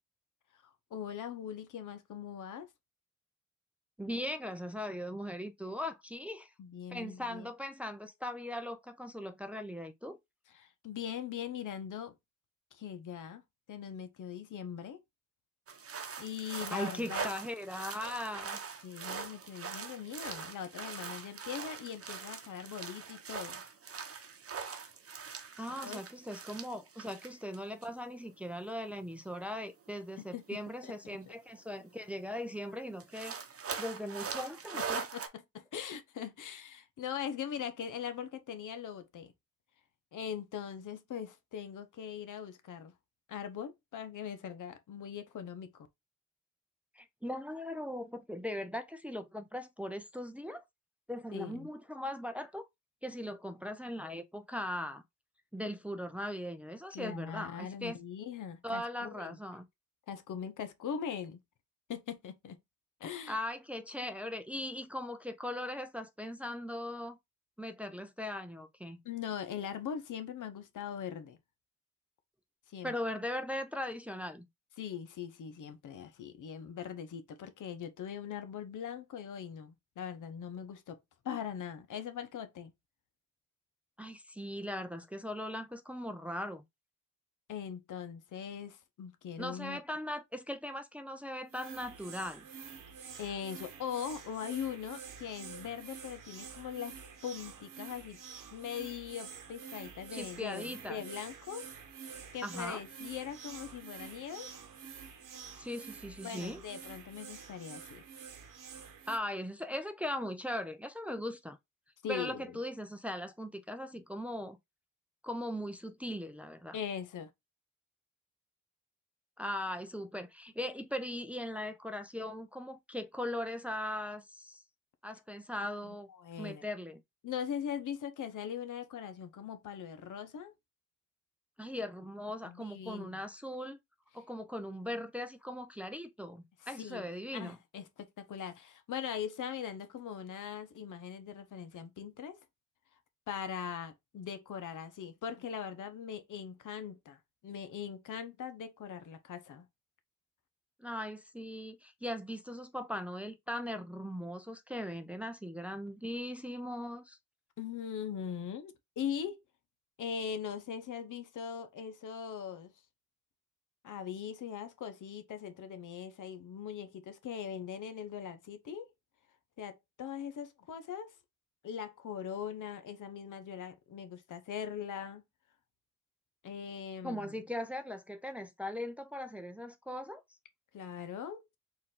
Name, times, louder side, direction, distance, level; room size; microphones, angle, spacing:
voice 1, 0.6-2.7 6.6-7.5 10.5-12.1 12.7-13.4 13.7-15.0 16.2-17.3 18.8-23.6 25.8-26.0 30.2-31.2 34.7-39.3 40.1-42.9 43.3-45.7 51.3-51.7 56.9-59.4 60.1-61.4 61.9-62.6 63.0-63.3 69.0-71.4 72.7-72.9 74.8-81.0 81.2-82.7 87.5-89.8 93.2-97.0 97.2-98.2 98.5-101.6 102.3-104.5 106.2-108.0 112.0-112.5 116.7-117.3 126.2-126.6 127.2-130.5 132.5-133.2 136.8-137.0 137.3-142.4 143.3-149.7 157.6-159.4 160.0-162.7 163.8-168.9 169.6-171.1 171.6-175.2 176.4-177.3 180.7-181.4, left 8 dB, 70° left, 0.9 m, -41 dB
voice 2, 4.0-6.5 6.9-10.2 16.6-18.6 25.6-33.3 33.8-35.1 46.9-50.6 51.1-52.7 53.0-55.0 55.5-58.0 58.6-59.7 63.3-67.2 67.6-69.0 72.8-74.5 84.0-86.6 89.4-92.5 100.1-101.0 102.4-102.8 105.6-106.6 109.1-111.6 112.1-114.6 115.2-116.8 119.4-124.6 125.0-126.1 126.4-127.0 131.6-133.8 134.1-137.6 150.8-157.2 177.0-180.4, left 1 dB, 5° right, 0.5 m, -39 dB
sound 1, 15.7-27.6 27.8-27.9 29.0-29.1 31.3-31.4 31.7-31.8 32.1-32.2 33.0-35.3, right 6 dB, 45° right, 0.9 m, -42 dB
sound 2, 91.5-109.2, right 6 dB, 80° right, 1.2 m, -48 dB
4.4 x 2.7 x 3.7 m
cardioid pair, 90°, 32 cm